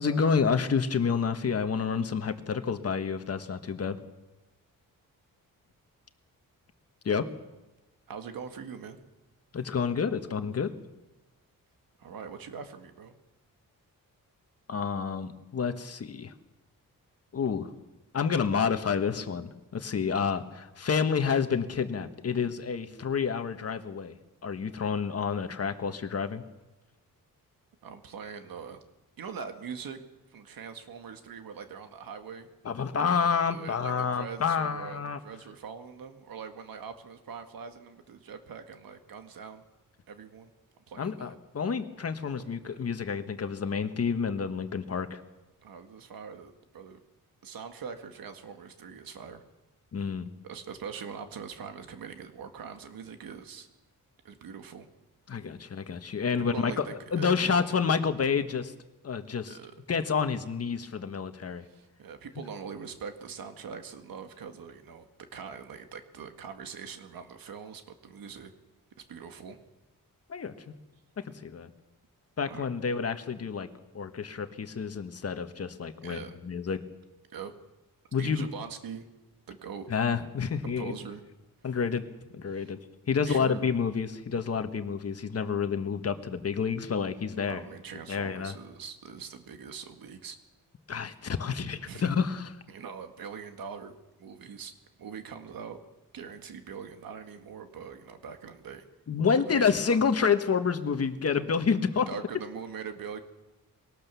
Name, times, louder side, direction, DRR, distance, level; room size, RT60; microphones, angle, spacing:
voice 1, 0.0-4.0 7.0-7.2 9.5-10.7 14.7-16.3 17.3-17.7 18.1-24.1 24.4-26.4 32.6-35.2 41.0-45.2 49.9-50.3 55.3-56.8 57.1-58.7 59.0-59.6 59.9-61.6 70.3-70.7 71.4-71.7 72.4-73.7 73.9-76.8 78.1-78.5 79.9-80.9 81.6-82.1 82.3-82.8 83.1-87.6 88.1-88.5 90.9-92.6 99.1-102.1, left 6 dB, 45° left, 8 dB, 1.4 m, -29 dB
voice 2, 8.1-9.0 12.0-13.1 27.8-28.8 29.2-30.0 30.3-32.5 33.0-39.6 40.1-40.5 40.9-41.3 42.4-42.8 45.6-47.0 47.4-49.4 50.4-53.7 54.2-54.9 56.4-57.7 59.5-59.7 61.6-68.5 69.1-69.6 72.5-72.6 76.0-76.4 77.3-77.5 78.2-79.0 79.5-79.9 80.6-81.2 81.7-81.8 82.5-82.7 83.2-83.6 87.5-90.4 91.8-92.1 92.7-94.7 95.0-95.8 96.1-98.9 99.5-100.0 101.9-103.2, right 6 dB, 80° right, 7 dB, 1.9 m, -42 dB
21.5 x 18.5 x 7.0 m, 1.1 s
wide cardioid pair, 145°, 34 cm